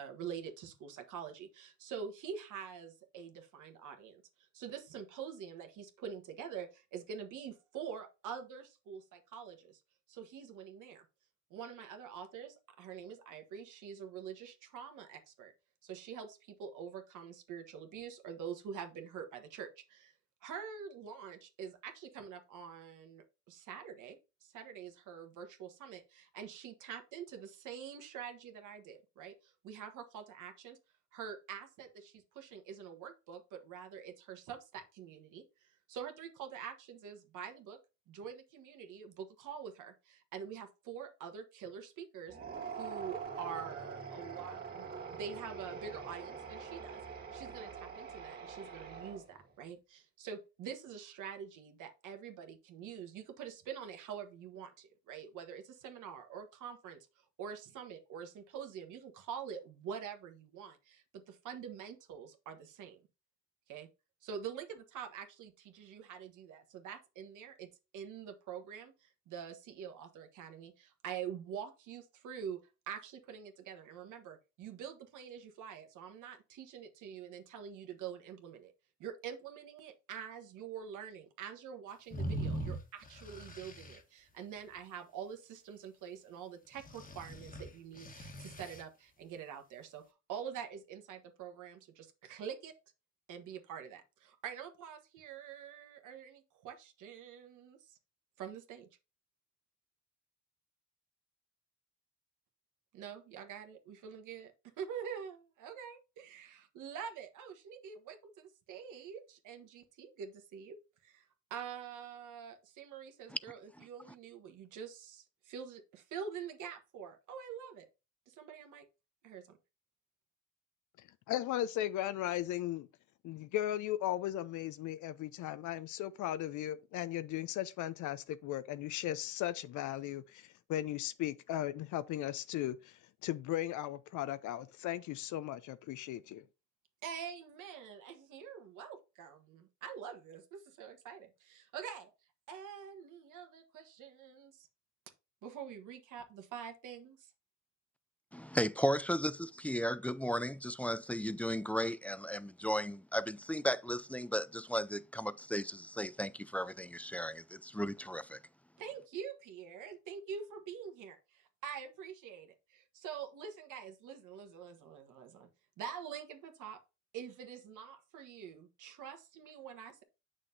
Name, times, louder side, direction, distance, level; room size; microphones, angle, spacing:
voice 1, 0.0-9.8 10.1-11.0 11.5-15.5 15.8-20.1 20.4-30.8 31.1-37.8 38.1-42.4 42.7-47.0 47.3-57.0 57.4-63.0 63.7-63.9 64.2-72.6 72.9-78.7 79.0-90.0 90.3-92.7 93.3-98.0 98.4-98.9 102.9-104.5 104.8-110.8 111.0-117.9 118.3-118.8 119.2-119.6 137.0-142.1 142.5-144.7 145.4-147.3 158.8-165.5 165.8-166.8 167.1-170.0, right 7 dB, 85° right, 1.4 m, -46 dB
sound 1, 42.3-49.5, right 6 dB, 30° right, 2.0 m, -44 dB
sound 2, 82.1-84.0 86.8-88.8, right 1 dB, 30° left, 1.3 m, -41 dB
voice 2, 121.3-122.9 123.2-136.4, left 13 dB, 75° left, 0.5 m, -37 dB
voice 3, 148.3-158.4, equal, 5° left, 0.3 m, -35 dB
7.6 x 6.3 x 2.7 m
cardioid pair, 90°, 30 cm